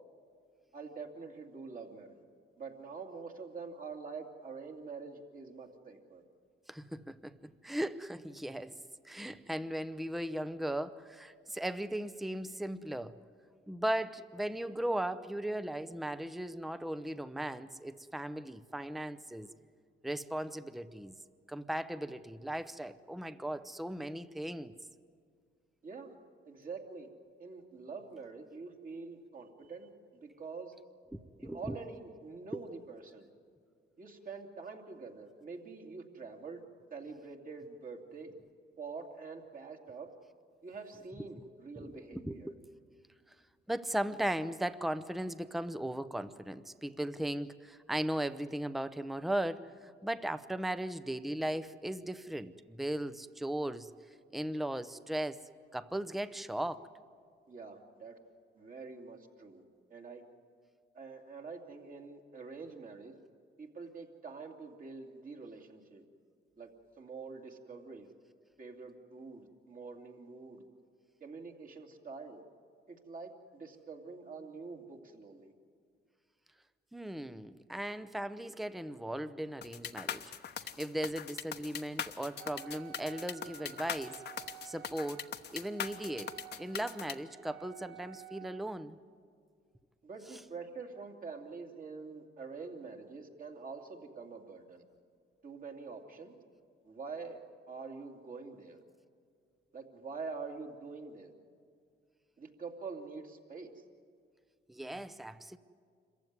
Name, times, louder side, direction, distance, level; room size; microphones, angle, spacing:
voice 1, 0.7-2.2 2.6-6.2 25.8-26.1 26.4-27.1 27.4-29.9 30.2-30.7 31.4-33.3 34.0-36.6 36.9-38.3 38.8-40.1 40.6-42.5 57.5-58.2 58.6-59.6 59.9-60.2 60.9-63.1 63.6-66.0 66.6-66.7 67.0-68.1 68.6-70.6 71.2-72.4 72.9-75.5 90.0-94.8 95.4-96.3 96.8-97.4 97.7-98.8 99.7-101.3 102.4-103.7, right 4 dB, 45° right, 2.7 m, -46 dB
voice 2, 6.7-7.4 7.6-8.7 9.0-13.1 13.7-19.5 20.0-21.1 21.5-24.7 31.1-31.8 32.5-32.6 41.2-41.3 41.8-42.6 43.7-53.9 54.3-55.4 55.7-56.9 76.9-80.2 80.6-84.2 84.6-86.3 86.6-89.0 90.3-90.4 104.7-105.6, right 1 dB, ahead, 0.7 m, -37 dB
sound 1, 79.6-87.1, left 8 dB, 60° left, 1.1 m, -40 dB
Wind instrument woodwind instrument, 82.4-88.8, right 14 dB, 65° right, 1.0 m, -53 dB
26.5 x 15.0 x 9.6 m
cardioid pair, 90°, 20 cm